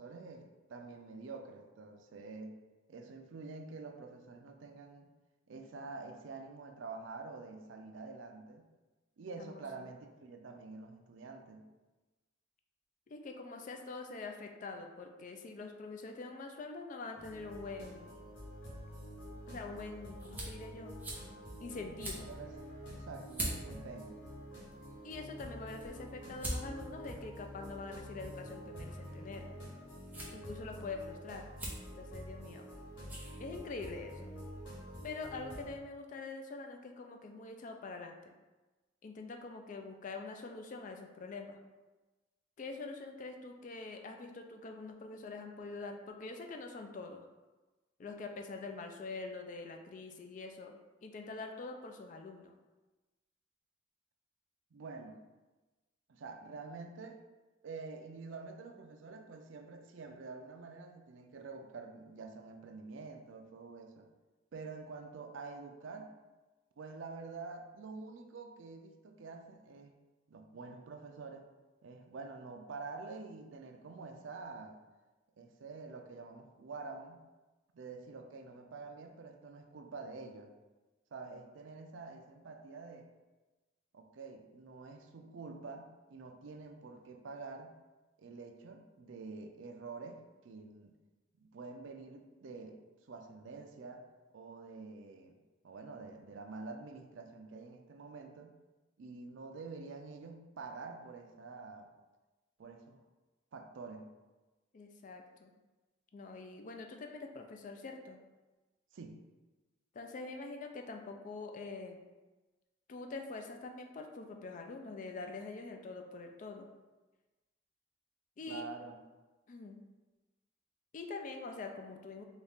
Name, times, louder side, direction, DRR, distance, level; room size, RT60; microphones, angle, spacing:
voice 1, 0.0-2.6 2.9-5.1 5.5-8.6 9.2-11.7 22.2-22.5 22.9-24.2 54.7-55.2 56.1-57.2 57.6-64.1 64.5-66.1 66.8-69.9 70.3-71.4 71.8-74.8 75.4-77.2 77.7-80.5 81.1-83.1 83.9-87.7 88.2-90.9 91.4-92.8 93.1-94.0 94.3-95.4 95.6-98.5 99.0-101.9 102.6-103.0 103.5-104.1 108.9-109.2 118.5-119.0, right 4 dB, 75° right, 4 dB, 0.4 m, -47 dB
voice 2, 9.4-9.9 13.1-18.2 19.5-21.0 21.6-22.3 25.0-29.5 30.3-31.5 32.0-32.7 33.4-34.2 35.0-38.3 39.0-41.6 42.6-47.3 48.0-50.7 51.0-52.5 104.7-105.5 106.1-108.2 109.9-112.0 112.9-116.7 118.4-118.6 119.5-119.8 120.9-122.2, left 3 dB, 40° left, 4 dB, 0.4 m, -45 dB
sound 1, 17.2-35.7, equal, 65° left, 1.3 m, -48 dB
sound 2, 19.3-34.0, right 1 dB, 10° right, 0.8 m, -47 dB
4.1 x 2.4 x 3.5 m, 1.2 s
head